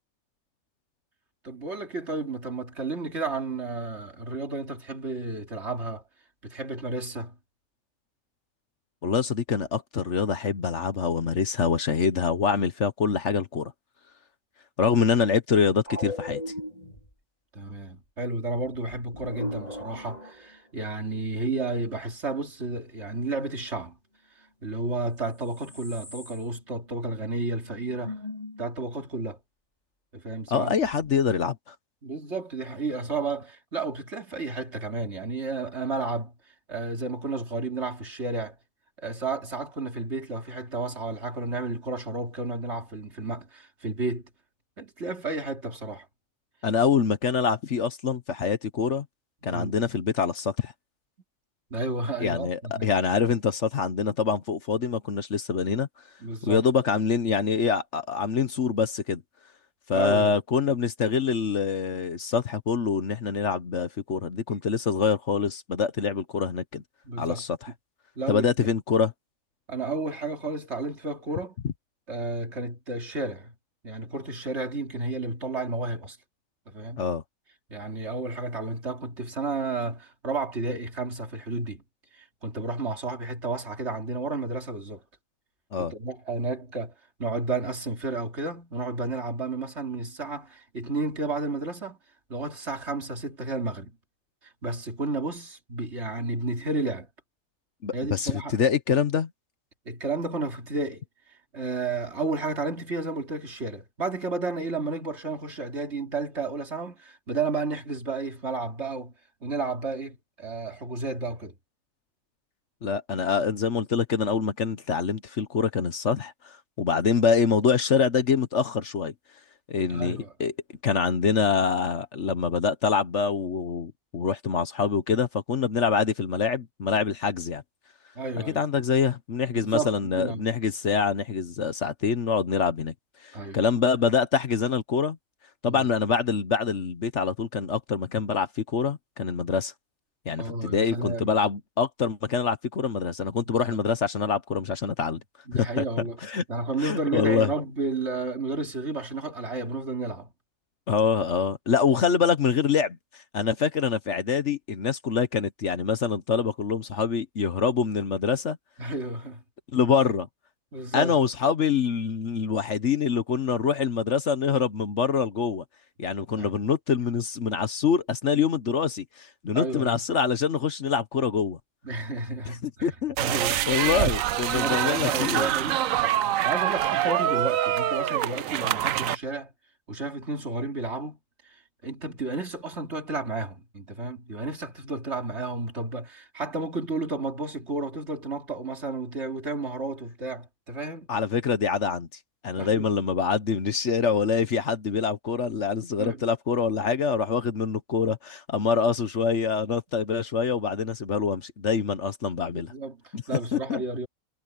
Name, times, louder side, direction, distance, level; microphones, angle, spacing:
voice 1, 1.4-6.0 6.4-7.3 17.5-24.0 24.6-28.2 28.6-29.4 30.1-30.7 32.0-36.3 36.7-38.5 39.0-44.2 44.8-46.1 49.5-49.7 51.7-52.9 56.2-56.7 59.9-60.4 64.5-64.6 67.0-67.7 68.2-68.5 69.7-71.5 72.1-73.5 73.8-76.2 76.7-77.0 77.7-81.8 82.2-85.0 85.8-86.9 87.2-92.0 92.3-93.9 94.6-97.1 97.9-98.6 99.9-101.0 101.5-109.1 109.4-111.5 119.9-120.3 128.1-128.6 129.5-130.5 133.3-133.6 135.6-135.9 140.4-141.4 143.5-143.8 145.5-146.2 146.5-150.3 158.8-159.4 160.7-161.2 166.4-166.5 169.5-170.0 171.8-172.9 173.2-173.7 174.0-174.1 174.5-179.5 179.9-181.2 181.4-181.5 181.8-191.1 192.6-192.9 196.0-196.2 202.5-203.0 203.3-204.1, right 3 dB, 50° right, 3.0 m, -32 dB
voice 2, 9.0-13.7 14.8-16.4 30.5-31.7 46.6-49.0 49.4-50.7 52.2-55.9 56.4-59.2 59.9-66.8 67.2-67.5 68.3-69.1 77.0-77.2 85.7-85.9 97.8-99.3 112.8-119.1 119.7-120.5 120.8-127.6 128.5-132.9 133.2-135.2 135.6-139.7 140.3-145.2 145.5-146.4 146.8-147.5 150.9-153.0 153.3-158.6 159.7-160.3 160.9-165.6 166.0-171.6 172.6-173.1 173.7-175.5 191.1-192.1 192.4-202.7 203.1-203.2 203.5-203.8, left 6 dB, 60° left, 1.3 m, -25 dB
sound 1, 15.9-17.1 18.7-20.8 24.9-25.0 25.3-26.6 26.9-27.0 27.3-27.4 27.6-28.7 30.8-31.1, left 1 dB, 30° left, 4.8 m, -39 dB
sound 2, 173.2-179.2, right 13 dB, 75° right, 1.0 m, -25 dB
omnidirectional pair, 1.5 m